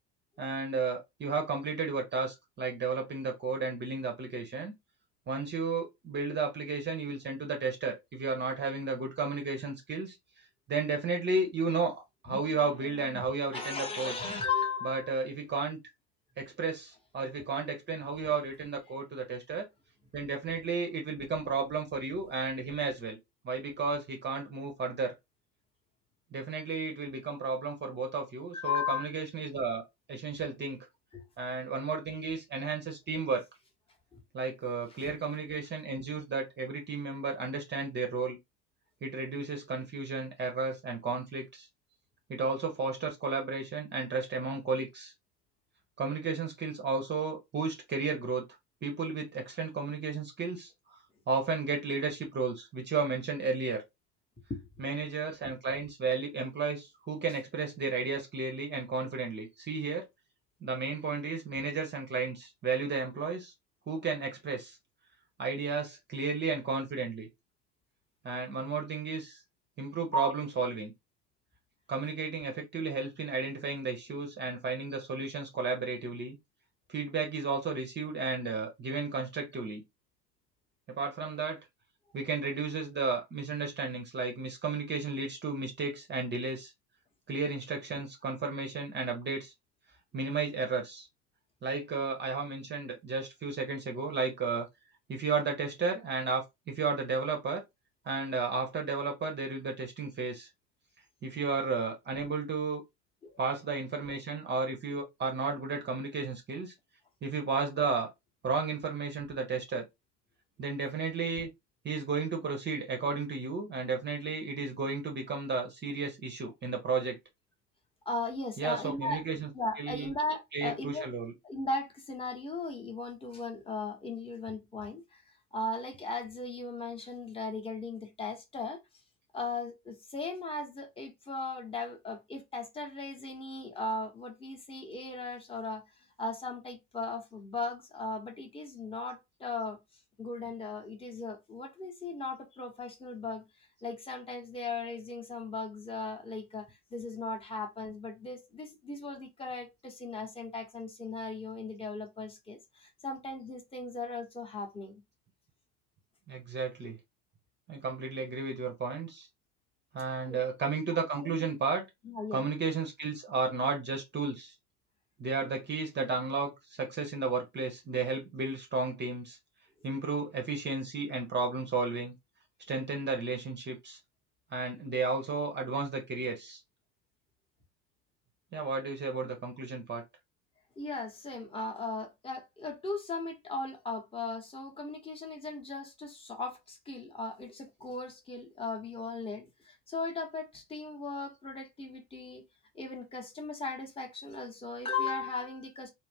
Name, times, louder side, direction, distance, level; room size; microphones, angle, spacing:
voice 1, 0.4-4.7 5.3-10.2 10.7-14.1 14.8-15.8 16.4-19.7 20.1-23.2 23.4-25.1 26.3-29.8 30.1-30.9 31.4-33.5 34.3-38.4 39.0-41.7 42.3-45.1 46.0-48.5 48.8-50.7 51.3-53.8 54.8-60.0 60.6-63.5 63.9-64.8 65.4-67.3 68.2-69.4 69.8-70.9 71.9-76.4 76.9-79.8 81.0-81.6 82.1-86.7 87.3-89.5 90.1-91.1 91.6-94.7 95.1-97.6 98.0-100.5 101.2-102.8 103.4-106.7 107.2-108.1 108.4-109.8 110.6-111.5 111.8-117.2 118.6-119.5 119.8-120.1 120.5-121.3 156.3-157.0 157.7-159.3 159.9-161.9 162.3-164.5 165.2-169.4 169.8-172.1 172.7-174.0 174.5-176.6 178.5-180.0, right 4 dB, 20° right, 0.7 m, -33 dB
voice 2, 12.3-13.2 13.5-15.2 28.5-29.1 31.1-31.2 34.1-34.2 35.0-35.1 54.5-54.6 70.1-70.3 103.2-103.4 118.0-119.2 119.5-121.1 121.4-125.2 125.5-128.8 129.3-135.9 136.2-139.8 140.2-143.5 143.8-155.0 160.3-160.4 160.9-161.4 162.0-162.5 180.8-192.4 192.7-195.9, left 3 dB, 10° left, 0.9 m, -37 dB
2.5 x 2.1 x 3.4 m
hypercardioid pair, 80°, 48 cm